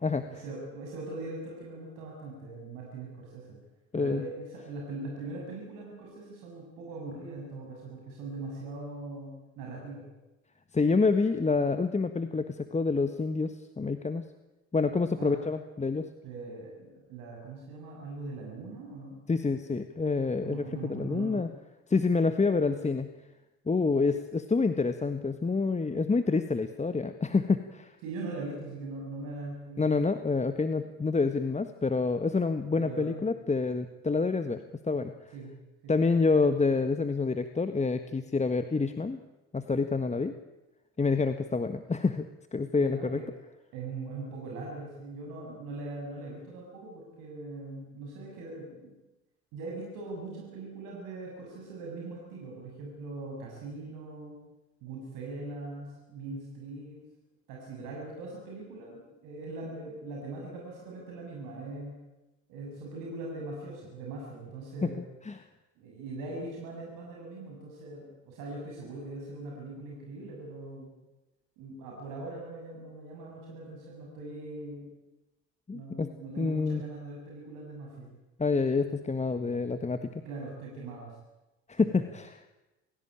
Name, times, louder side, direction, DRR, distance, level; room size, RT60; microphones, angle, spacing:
voice 1, 0.3-3.6 3.9-10.0 15.2-15.4 16.2-19.2 20.4-21.5 28.0-29.9 30.8-30.9 32.7-33.3 35.3-35.5 35.8-35.9 42.8-43.3 43.7-48.9 49.5-54.4 54.8-57.0 57.5-62.0 62.5-65.0 65.8-70.9 71.6-74.9 75.7-78.1 80.2-81.2 81.8-82.2, right 2 dB, 65° right, -2 dB, 7.6 m, -41 dB
voice 2, 10.7-14.2 14.7-16.1 19.3-21.5 21.9-23.1 23.7-27.9 29.8-35.1 35.9-39.2 39.5-40.3 41.0-43.2 64.8-64.9 65.2-65.4 75.7-76.8 78.4-80.1 81.7-82.4, left 4 dB, 20° left, 9 dB, 1.6 m, -27 dB
28.0 x 17.0 x 9.1 m, 1.0 s
hypercardioid pair, 60°, 34 cm